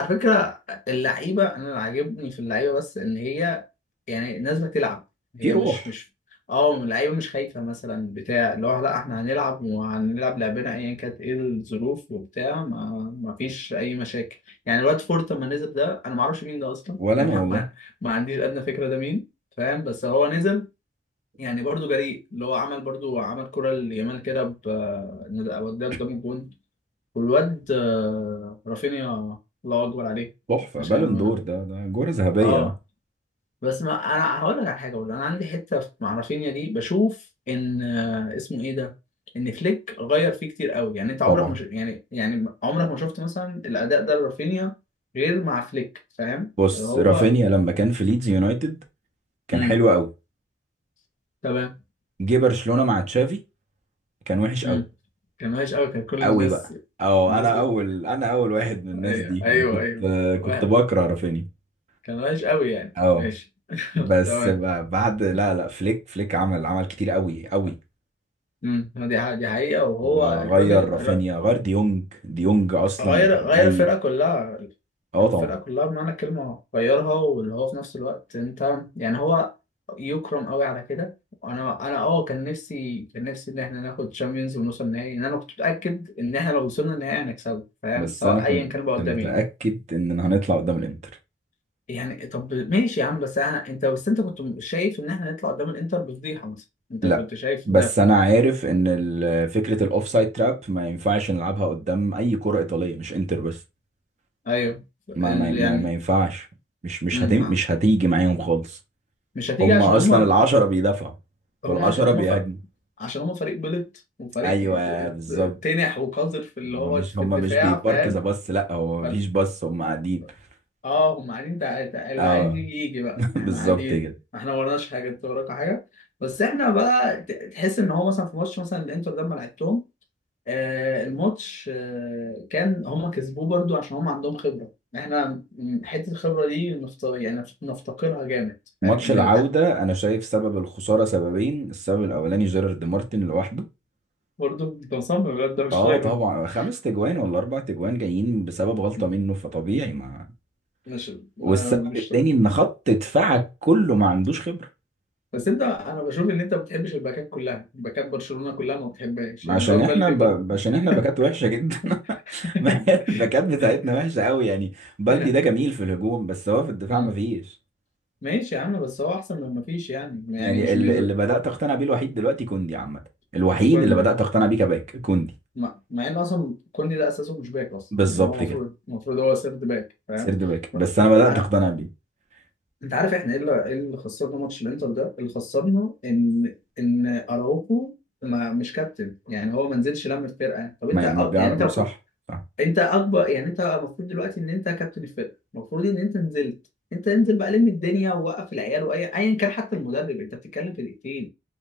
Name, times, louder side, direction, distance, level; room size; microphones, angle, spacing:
voice 1, 0.0-3.6 4.1-5.0 5.3-6.0 6.5-14.3 14.7-17.7 18.0-19.2 19.6-20.7 21.4-26.5 27.1-29.4 29.6-30.3 30.8-31.3 32.4-32.7 33.6-37.2 37.5-38.9 39.3-44.7 45.1-45.9 46.2-47.3 49.5-49.8 51.4-51.7 54.6-54.8 55.4-56.5 57.3-57.6 58.9-60.0 60.4-60.6 62.1-63.4 63.7-64.5 68.6-71.2 73.0-74.7 75.2-79.5 79.9-81.1 81.4-89.4 91.9-96.6 96.9-97.9 104.5-104.8 105.1-105.9 107.1-107.5 109.3-110.3 111.6-112.4 113.0-113.9 114.2-118.2 119.0-119.2 120.8-124.0 124.3-125.8 126.2-129.8 130.5-138.5 138.8-139.4 144.4-146.2 146.5-146.7 149.0-149.1 150.9-152.2 155.3-160.3 160.9-161.0 161.8-161.9 162.3-162.8 163.1-163.3 165.1-165.3 166.9-167.1 168.2-171.1 173.7-174.1 175.6-180.3 180.7-180.8 181.3-181.4 182.8-188.0 188.2-191.8 192.6-196.6 196.9-201.3, left 3 dB, 40° left, 0.5 m, -25 dB
voice 2, 5.4-5.8 17.0-17.6 30.5-32.7 41.3-41.5 46.6-48.8 49.5-50.1 52.2-53.4 54.3-54.8 56.2-56.6 57.0-59.6 60.0-61.4 63.0-63.3 63.9-67.7 70.0-73.2 73.5-73.8 75.1-75.5 88.0-88.6 89.0-91.0 97.0-97.2 97.7-103.6 105.2-106.5 106.8-108.6 109.6-111.1 111.7-112.5 114.4-115.6 116.8-120.2 122.2-122.6 123.2-124.1 138.8-143.6 145.7-150.2 151.4-154.7 159.4-162.0 162.3-167.4 170.4-173.0 173.3-175.3 177.9-178.6 180.2-181.9 190.9-191.9 192.3-192.4, right 2 dB, 40° right, 0.5 m, -22 dB
2.8 x 2.1 x 3.2 m
head